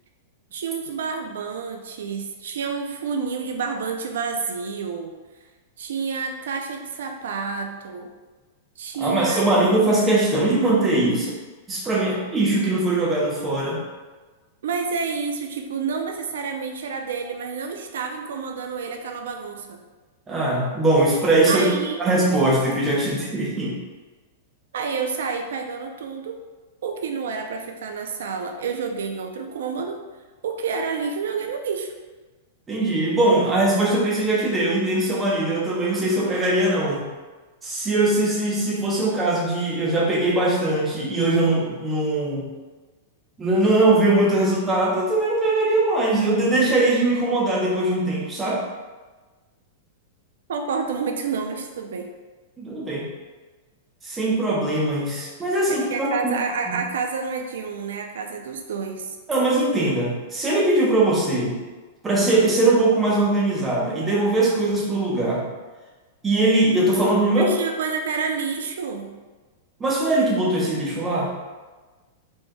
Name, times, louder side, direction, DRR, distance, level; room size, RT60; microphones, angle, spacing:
voice 1, 0.5-5.1 5.8-8.1 8.8-9.5 14.6-19.8 21.5-22.0 24.7-26.4 26.8-30.0 30.4-31.9 50.5-52.1 55.7-59.2 67.4-69.1, right 5 dB, 80° right, 4 dB, 0.5 m, -29 dB
voice 2, 9.0-11.3 11.7-13.8 20.3-21.7 22.0-23.7 32.7-37.0 37.6-42.5 43.4-48.6 52.6-53.1 54.0-56.3 56.7-56.8 59.3-61.5 62.0-65.4 66.2-67.5 69.8-71.3, right 2 dB, 15° right, -4 dB, 0.9 m, -21 dB
4.5 x 4.4 x 2.3 m, 1.3 s
supercardioid pair, 160°, 0 cm